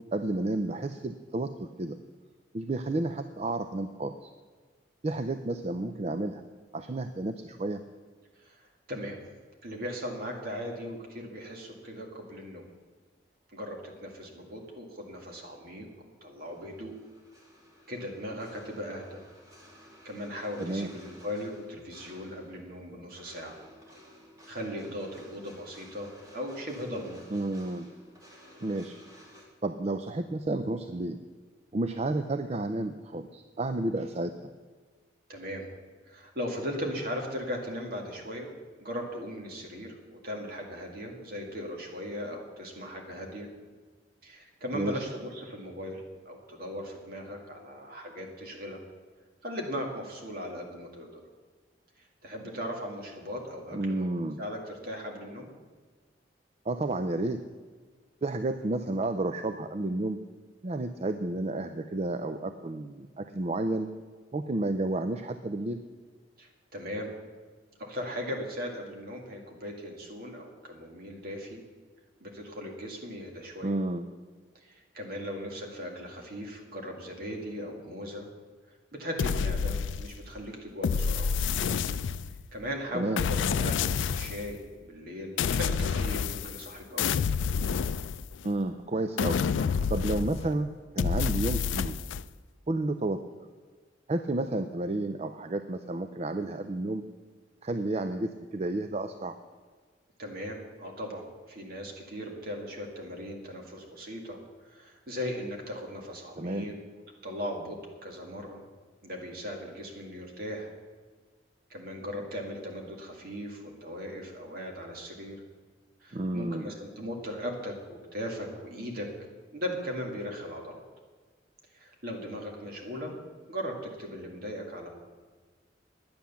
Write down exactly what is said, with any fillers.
قبل ما أنام باحس بتوتر كده، مش بيخلّيني حتى أعرف أنام خالص. في حاجات مثلًا ممكن أعملها عشان أهدى نفسي شوية؟ تمام. اللي بيحصل معاك ده عادي وكتير بيحسوا بكده قبل النوم. جرب تتنفس ببطء وخد نفس عميق وطلعه بهدوء، كده دماغك هتبقى أهدى. كمان حاول تسيب تمام. الموبايل والتلفزيون قبل النوم بنص ساعة. خلي إضاءة الأوضة بسيطة أو شبه ضلمة. إمم، ماشي. طب لو صحيت مثلًا بنُص الليل ومش عارف أرجع أنام خالص، أعمل إيه بقى ساعتها؟ تمام. لو فضلت مش عارف ترجع تنام بعد شوية، جرب تقوم من السرير وتعمل حاجة هادية زي تقرا شوية أو تسمع حاجة هادية. كمان بلاش ماشي. تبص في الموبايل أو تدور في دماغك على حاجات تشغلك. خلي دماغك مفصولة على قد ما تقدر. تحب تعرف عن مشروبات أو أكل ممكن إمم. يساعدك ترتاح قبل النوم؟ آه طبعًا يا ريت. في حاجات مثلًا أقدر أشربها قبل النوم، يعني تساعدني إن أنا أهدى كده أو آكل أكل معيّن ممكن ما يجوعنيش حتى بالليل؟ تمام. أكتر حاجة بتساعد قبل النوم هي كوباية ينسون أو كموميل دافي، بتدخل الجسم يهدى شوية. إمم. كمان لو نفسك في أكل خفيف جرب زبادي أو موزة، بتهدي المعدة مش بتخليك تجوع بسرعة. كمان حاول تمام. تبعد عن القهوة والشاي بالليل لأن الكافيين ممكن يصحيك أكتر. إمم، كويس أوي. طب لو مثلًا كان عندي يوم طويل كُلّه توتر، هل في مثلًا تمارين أو حاجات مثلًا ممكن أعملها قبل النوم تخلّي يعني جسمي كده يهدى أسرع؟ تمام، اه طبعا في ناس كتير بتعمل شوية تمارين تنفس بسيطة، زي إنك تاخد نفس عميق تمام. وتطلعه ببطء كذا مرة. ده بيساعد الجسم إنه يرتاح. كمان جرب تعمل تمدد خفيف وانت واقف أو قاعد على السرير. ممكن إمم. مثلا تمط رقبتك وكتافك وإيدك، ده كمان بيرخي العضلات. لو دماغك مشغولة جرب تكتب اللي مضايقك على ورق.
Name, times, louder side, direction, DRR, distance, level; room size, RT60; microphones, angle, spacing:
voice 1, 0.1-2.0 2.5-4.3 5.0-6.4 6.7-7.8 20.6-20.9 27.3-27.9 28.6-29.0 29.6-31.2 31.7-34.5 44.7-45.0 53.7-54.4 56.7-57.4 58.2-60.2 60.6-63.9 64.3-65.8 73.6-74.0 82.9-83.2 88.4-89.4 89.9-91.9 92.7-93.2 94.1-97.0 97.6-99.4 106.4-106.7 116.1-116.7, right 2 dB, 35° right, 8 dB, 0.5 m, -31 dB
voice 2, 8.4-9.2 9.6-12.6 13.5-15.9 16.2-16.9 17.9-19.2 20.0-23.6 24.5-27.2 35.3-35.7 36.1-38.5 38.8-43.5 44.2-48.8 49.4-51.2 52.0-54.1 54.4-55.5 66.4-67.1 67.8-71.6 72.2-73.8 74.5-78.3 78.9-81.3 82.5-87.2 100.2-104.4 104.6-106.7 107.2-108.6 109.0-110.7 111.7-115.4 116.0-119.1 119.5-120.8 121.7-123.1 123.5-124.9, equal, 55° right, 1 dB, 2.2 m, -38 dB
sound 1, 16.4-29.4, equal, 20° right, 2.6 m, -55 dB
sound 2, 79.2-80.3 80.8-82.5 83.2-84.5 85.4-86.7 87.0-88.6 89.2-90.5 91.0-92.2, left 6 dB, 90° left, 0.4 m, -28 dB
10.5 x 9.5 x 7.0 m, 1.4 s
head